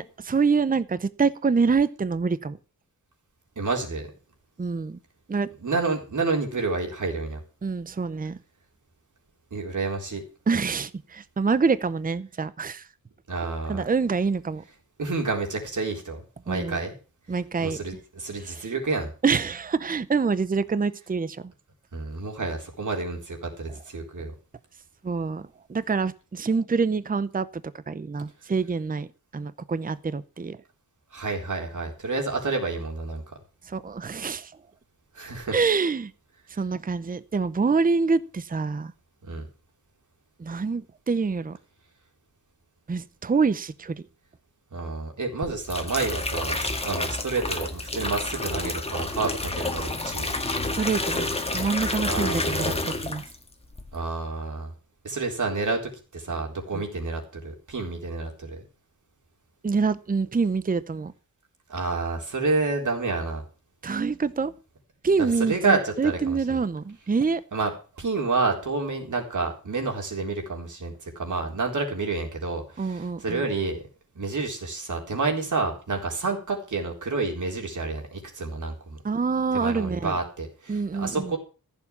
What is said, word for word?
そういうなんか絶対ここ狙えっての無理かも。え、マジで？うん。な、なの、なのにプールは入るんや。うん、そうね。え、羨ましい。まあまぐれかもね、じゃあ。ただ、ああ、運がいいのかも。運がめちゃくちゃいい人。うん。毎回。毎回。もうそれ、それ実力やん。運も実力のうちって言うでしょ。うん、もはやそこまで運強かったら実力よ。そう。だから、シンプルにカウントアップとかがいいな。制限ない。あの、ここに当てろっていう。はいはいはい。とりあえず当たればいいもんだ、なんか。そう。そんな感じ。でも、ボーリングってさ、うん。なんていうんやろ。む遠いし、距離。あーえ、まずさ、前はさ、あの、ストレートで普通にまっすぐ投げるか、パース投げるか、どっち？ストレートです。真ん中の線だけ狙っていきます。あーえそれさ、狙うときってさ、どこ見て狙っとる？ピン見て狙っとる？狙っ、うん、ピン見てると思う。あー、それダメやな。どういうこと？ピ多分そン見て、れがちょっとあれどうやってかもしれん。狙うの？えー、まあ、ピンは遠目、なんか目の端で見るかもしれんっていうか、まあ、なんとなく見るんやけど、うんうんそれようん。り目印としてさ、手前にさ、なんか三角形の黒い目印あるやん。いくつも何個も。あ手あ、あ前の方にるね。バーって。うんうあそんこ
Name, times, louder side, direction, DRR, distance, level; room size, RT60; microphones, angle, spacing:
voice 1, 0.0-2.6 4.6-5.0 5.3-5.5 7.6-8.4 10.5-12.8 13.7-14.6 16.5-16.9 17.3-17.8 18.5-18.6 19.2-21.4 25.0-25.4 25.7-27.5 27.9-29.1 29.3-30.6 33.7-34.5 35.5-36.1 36.5-38.9 40.4-41.6 42.9-44.0 50.7-52.7 53.0-53.2 56.7-56.8 59.6-61.1 63.8-64.5 65.0-67.4 72.8-73.4 79.0-80.1 80.7-81.3, right 4 dB, 25° right, 15 dB, 0.7 m, -26 dB
voice 2, 3.6-4.1 5.6-7.4 9.5-10.2 13.3-13.8 15.0-16.9 17.6-19.1 21.9-24.3 31.1-33.2 35.1-35.6 39.2-39.5 44.7-50.3 52.1-52.9 53.9-54.7 55.0-58.6 61.7-63.4 65.2-66.6 67.5-73.8 74.2-79.0 79.5-81.4, right 3 dB, 55° right, 2 dB, 4.1 m, -29 dB
Water flowing over the stone, 45.4-53.4 53.7-54.1, left 2 dB, 15° left, 1.7 m, -29 dB
15.0 x 7.3 x 7.2 m, 0.34 s
wide cardioid pair, 170°, 36 cm